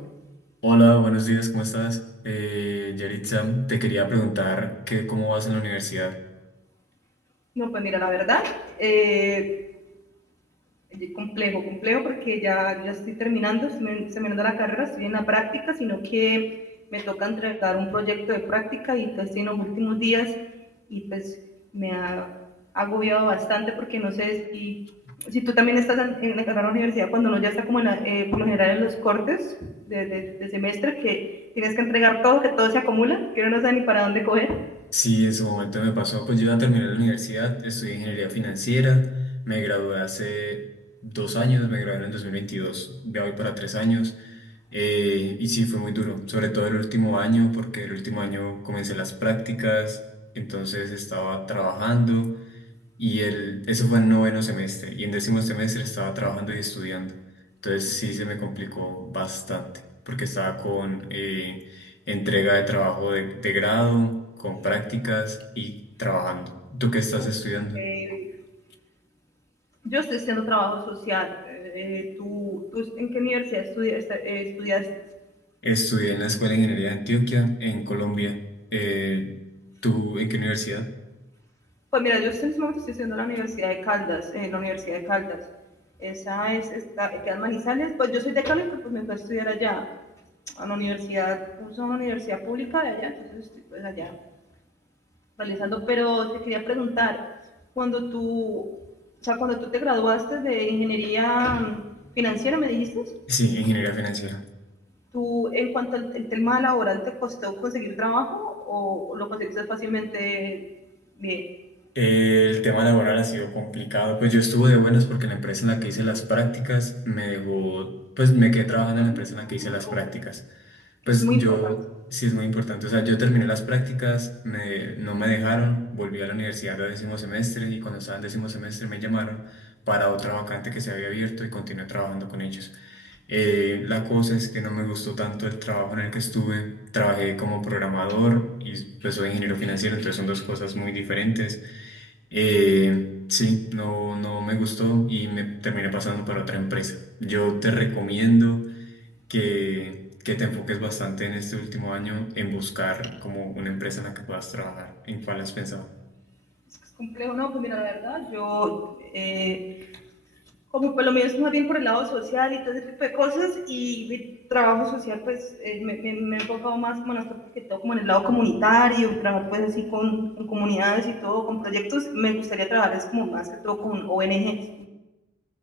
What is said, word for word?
Hola, buenos días, ¿cómo estás? Eh, Yaritza, te quería preguntar que cómo vas en la universidad. No, pues mira, la verdad, eh, complejo, complejo porque ya, ya estoy terminando, se me, se me anda la carrera, estoy en la práctica, sino que me toca entregar un proyecto de práctica y pues estoy en los últimos días y pues me ha agobiado bastante porque no sé si, si tú también estás en, en la carrera de la universidad cuando no ya está como en la, eh, por lo general en los cortes de, de, de semestre que tienes que entregar todo, que todo se acumula, que uno no sabe ni para dónde coger. Sí, en su momento me pasó, pues yo ya terminé la universidad, estudié ingeniería financiera, me gradué hace dos años, me gradué en el dos mil veintidós, ya voy para tres años, eh, y sí, fue muy duro, sobre todo el último año, porque el último año comencé las prácticas, entonces estaba trabajando, y el, eso fue en noveno semestre, y en décimo semestre estaba trabajando y estudiando, entonces sí se me complicó bastante, porque estaba con... eh, entrega de trabajo de, de grado, con prácticas y trabajando. ¿Tú qué estás estudiando? Eh, Yo estoy haciendo trabajo social. Eh, ¿tú, ¿Tú en qué universidad estudiaste? Eh, estudiaste? Estudié en la Escuela de Ingeniería de Antioquia, en Colombia. Eh, ¿tú en qué universidad? Pues mira, yo en este momento estoy estudiando en la Universidad de Caldas, en la Universidad de Caldas. Esa es, está, queda en Manizales. Pues yo soy de Cali, pero pues me fui a estudiar allá, a la universidad, pues a una universidad pública de allá, entonces estoy pues allá realizando. Pero te quería preguntar, cuando tú, o sea, cuando tú te graduaste de ingeniería financiera, ¿me dijiste? Sí, ingeniería financiera. ¿Tú, en cuanto al el tema laboral, te costó conseguir trabajo o lo conseguiste fácilmente bien? El tema laboral ha sido complicado, pues yo estuve de buenas porque la empresa en la que hice las prácticas me dejó, pues me quedé trabajando en la empresa en la que hice las prácticas. Es Pues muy importante. yo, sí es muy importante, o sea, yo terminé las prácticas, me- no me dejaron, volví a la universidad de décimo semestre y cuando estaba en décimo semestre me llamaron para otra vacante que se había abierto y continué trabajando con ellos. Eh, la cosa es que no me gustó tanto el trabajo en el que estuve. Trabajé como programador y pues soy ingeniero financiero, entonces son dos cosas muy diferentes. Eh, sí, no, no me gustó y me terminé pasando para otra empresa. Yo te recomiendo que, que te enfoques bastante en este último año en buscar como una empresa en la que puedas trabajar. ¿En cuál has pensado? Es complejo, no, pues mira, la verdad, yo, eh, como pues lo mío es más bien por el lado social y todo ese tipo de cosas, y mi trabajo social, pues eh, me, me, me, he enfocado más como en aspectos que todo, como en el lado comunitario, trabajar pues así con, con comunidades y todo, con proyectos, me gustaría trabajar es como más que todo con O N Gs,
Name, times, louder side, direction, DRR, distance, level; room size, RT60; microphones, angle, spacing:
voice 1, 0.6-6.2 34.9-39.1 39.5-40.6 41.0-44.3 44.7-50.0 50.3-52.3 53.0-57.2 57.6-59.7 60.1-67.8 75.6-78.4 78.7-79.4 79.8-80.9 103.3-104.4 111.9-120.4 121.1-121.8 122.1-129.6 129.9-148.7 149.3-155.9, equal, 65° left, 4 dB, 2.9 m, -24 dB
voice 2, 7.6-9.4 10.9-12.9 13.2-15.4 15.8-16.4 16.9-18.6 18.9-20.3 20.9-21.2 21.7-22.3 22.7-23.6 23.9-24.7 25.2-29.4 29.9-31.2 31.6-34.6 67.8-68.3 69.8-74.8 81.9-82.7 83.0-85.4 86.0-89.8 90.6-93.4 93.7-94.1 95.4-97.2 97.8-98.6 99.2-101.8 102.2-103.0 105.1-110.6 111.2-111.4 119.6-119.9 121.2-121.4 157.0-158.7 159.1-159.6 160.7-164.2 164.5-167.2 167.7-174.9, left 1 dB, 15° left, 1 dB, 2.9 m, -24 dB
25.0 x 20.0 x 8.0 m, 1.0 s
head